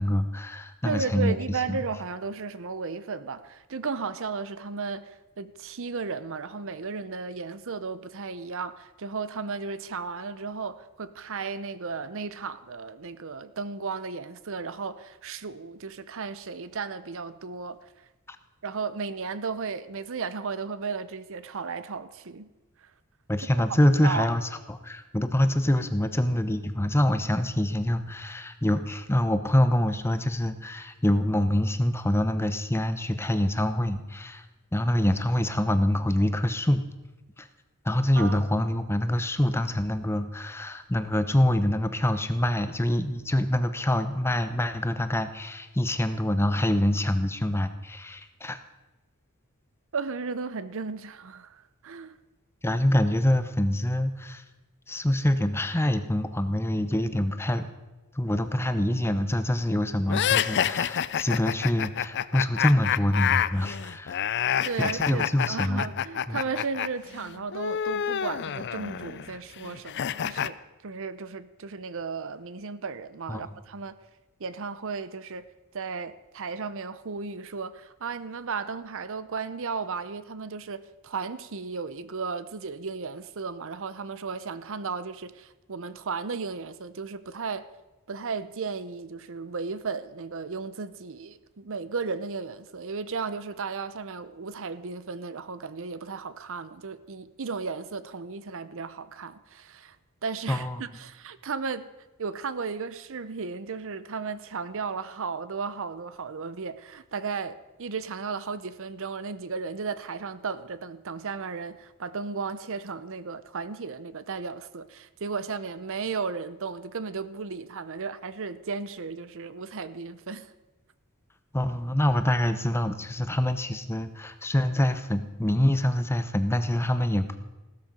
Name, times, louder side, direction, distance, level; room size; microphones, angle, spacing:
voice 1, 0.0-1.4 1.7-1.8 23.3-34.4 34.7-36.8 37.4-37.5 37.8-48.6 52.6-54.4 54.9-57.7 58.1-64.2 64.8-65.9 66.3-66.4 73.3-73.5 100.5-100.8 121.5-127.4, left 1 dB, 10° left, 0.7 m, -25 dB
voice 2, 0.8-17.9 18.6-22.5 22.8-22.9 23.5-23.6 24.0-24.3 38.1-38.7 49.9-52.2 64.6-70.6 70.8-74.0 74.4-87.7 88.1-100.0 100.2-101.9 102.2-120.5, right 5 dB, 65° right, 0.7 m, -34 dB
sound 1, 60.1-66.9 67.1-70.5, left 9 dB, 55° left, 0.5 m, -28 dB
16.0 x 13.0 x 5.2 m
head